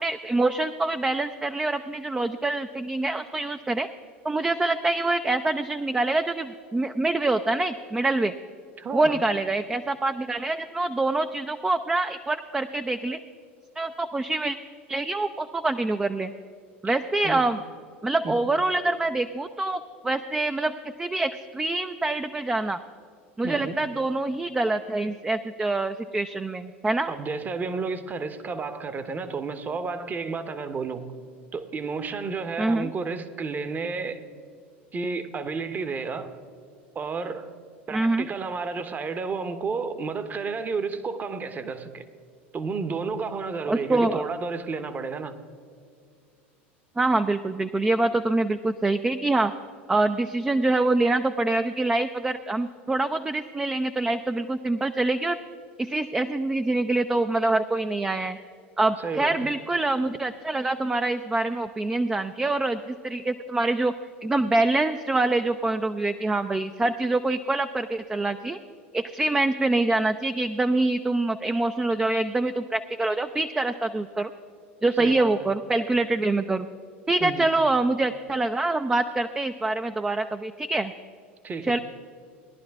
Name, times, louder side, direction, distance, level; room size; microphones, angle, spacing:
voice 1, 0.0-3.9 4.2-8.3 8.9-13.2 13.8-14.6 14.9-16.3 16.8-17.6 18.0-20.7 21.0-22.8 23.4-27.1 32.6-32.9 37.9-38.3 43.7-44.2 47.0-49.5 49.9-55.4 55.8-58.4 58.8-63.9 64.2-68.6 68.9-74.3 74.8-76.7 77.1-80.9 81.6-81.8, right 2 dB, 10° right, 0.4 m, -25 dB
voice 2, 8.8-9.2 17.2-17.4 18.2-18.4 23.4-23.8 27.1-31.1 31.5-34.2 34.9-36.4 36.9-37.5 37.9-42.0 42.5-45.3 59.0-59.5 75.0-75.3 77.2-77.5 81.4-81.8, right 4 dB, 25° right, 0.9 m, -31 dB
18.0 x 11.0 x 3.5 m
hypercardioid pair, 80°, 7 cm